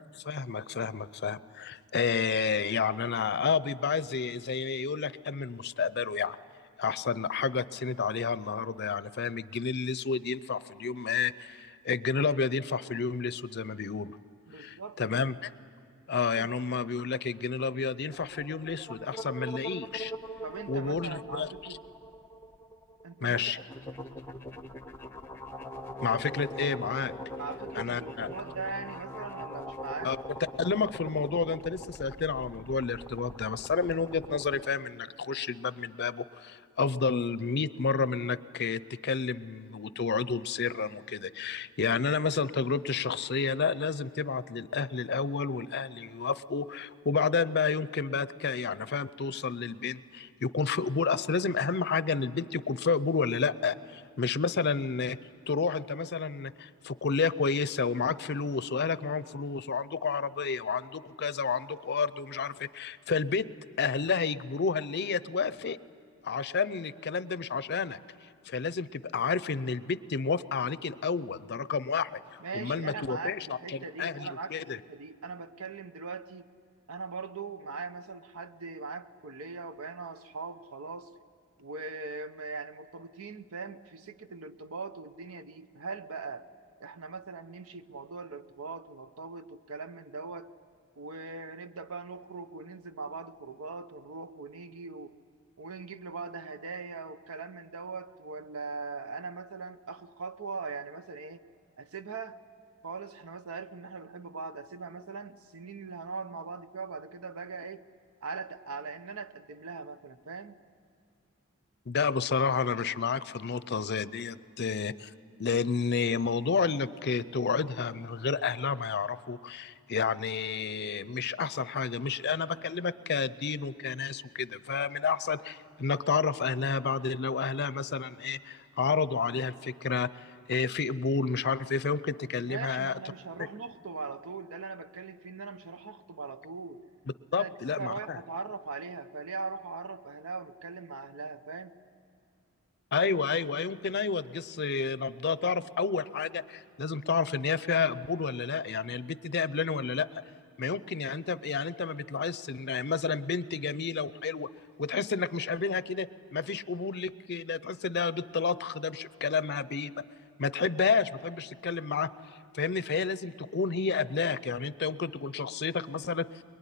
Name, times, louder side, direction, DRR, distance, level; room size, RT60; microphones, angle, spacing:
voice 1, 0.1-6.4 6.8-14.2 14.5-15.5 16.1-20.1 20.7-21.5 23.2-23.6 26.0-27.1 27.7-28.3 30.0-30.2 30.6-55.2 55.5-63.5 63.8-65.8 66.2-68.0 68.5-73.4 73.7-74.8 111.9-115.1 115.4-130.1 130.5-132.9 137.3-138.2 142.9-150.1 150.6-154.5 154.8-160.0 160.4-162.1 162.5-166.3, left 5 dB, 50° left, 16 dB, 0.6 m, -30 dB
voice 2, 14.5-15.0 16.4-16.5 20.4-21.8 23.0-23.6 27.3-30.1 72.4-76.5 76.9-81.1 81.6-86.5 86.8-90.5 91.0-95.1 95.6-101.4 101.8-102.4 102.8-107.8 108.2-110.6 132.5-136.8 137.3-141.7, right 4 dB, 75° right, 11 dB, 0.9 m, -40 dB
another noize, 18.1-34.7, equal, 10° left, 0.7 m, -43 dB
23.0 x 22.0 x 10.0 m, 2.4 s
head